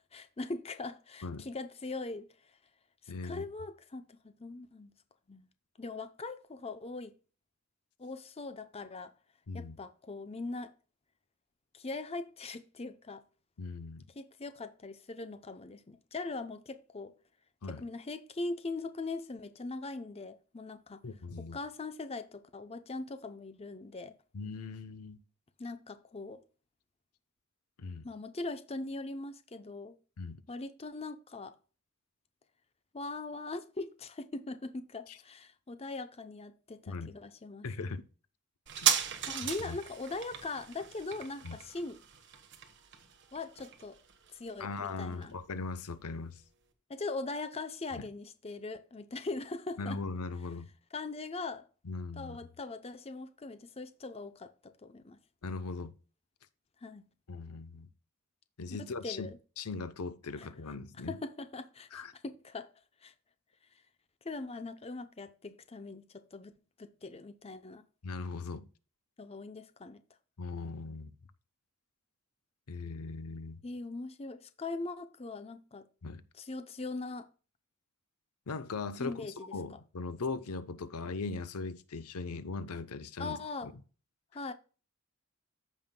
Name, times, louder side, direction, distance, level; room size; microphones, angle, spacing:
voice 1, 0.1-2.3 3.2-4.9 5.3-5.5 5.8-7.1 8.0-9.1 9.5-10.7 11.7-13.2 14.2-17.1 17.8-21.0 21.4-24.2 25.6-26.4 28.0-30.0 30.5-31.5 32.9-37.9 39.3-42.0 43.3-44.0 44.3-45.3 46.9-50.0 50.9-51.6 52.2-55.2 56.8-57.0 59.0-59.4 60.4-60.5 61.0-62.7 63.0-63.1 64.2-67.8 69.2-70.0 70.9-71.0 73.6-75.9 76.4-77.3 79.0-79.3 83.2-83.7 84.3-84.5, left 3 dB, 25° left, 0.6 m, -41 dB
voice 2, 3.1-3.4 9.5-9.8 13.6-14.0 17.6-17.8 21.0-21.6 24.3-25.2 27.8-28.0 30.2-30.4 35.1-35.2 36.9-37.1 37.6-38.0 38.8-38.9 39.6-39.8 41.4-41.6 44.6-46.4 48.0-48.1 49.8-50.7 51.8-52.4 55.4-55.9 57.3-57.9 58.6-59.3 59.6-61.2 61.9-62.1 68.0-68.6 70.4-71.1 72.7-73.6 76.0-76.2 78.5-83.7, left 4 dB, 85° left, 0.7 m, -39 dB
sound 1, 38.7-45.8 46.0-46.1, right 9 dB, 55° right, 1.2 m, -36 dB
14.5 x 5.5 x 2.2 m
head